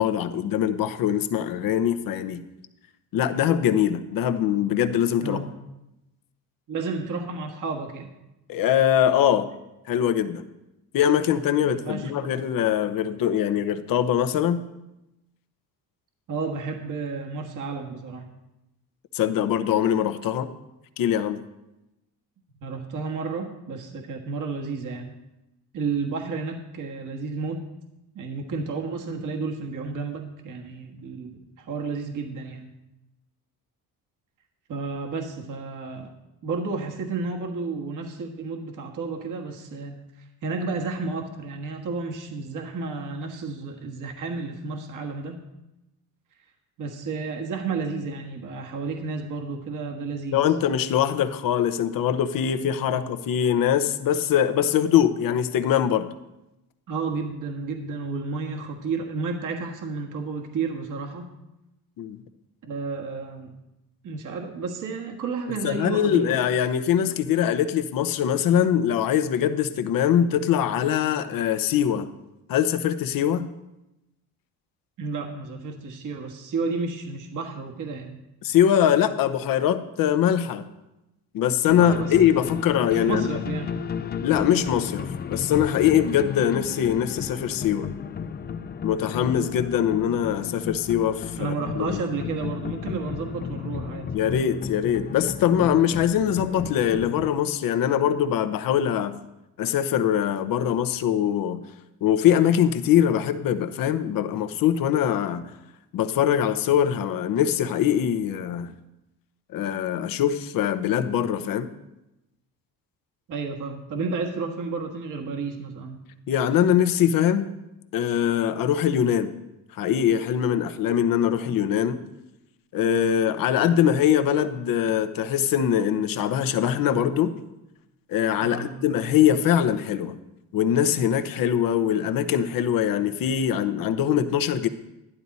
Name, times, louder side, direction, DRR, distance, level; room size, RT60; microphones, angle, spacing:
voice 1, 0.0-2.4 3.1-5.4 8.5-9.5 9.9-10.5 10.9-14.6 19.1-20.5 21.0-21.4 50.3-56.1 62.0-62.2 65.6-72.1 72.5-73.5 78.4-80.7 81.3-83.4 84.2-85.0 85.3-87.9 88.8-92.0 94.1-99.1 99.6-101.6 102.0-105.5 105.9-108.7 109.5-111.7 116.3-117.5 117.9-119.3 119.7-122.0 122.7-127.3 128.1-130.2 130.5-134.7, left 9 dB, 60° left, 10 dB, 0.9 m, -22 dB
voice 2, 5.2-5.5 6.7-8.1 11.6-12.6 16.3-18.3 22.6-25.1 25.7-27.6 28.1-32.7 34.7-36.1 36.4-45.4 46.8-50.4 52.9-53.1 56.9-61.3 62.6-63.5 64.0-66.3 75.0-78.2 81.8-82.2 82.9-83.7 91.4-94.1 113.3-116.0 123.6-124.0 128.4-128.7, right 4 dB, 55° right, 3 dB, 1.5 m, -32 dB
sound 1, 81.7-97.3, left 6 dB, 25° left, 0.4 m, -33 dB
12.0 x 11.0 x 4.1 m, 0.93 s
cardioid pair, 125°, 38 cm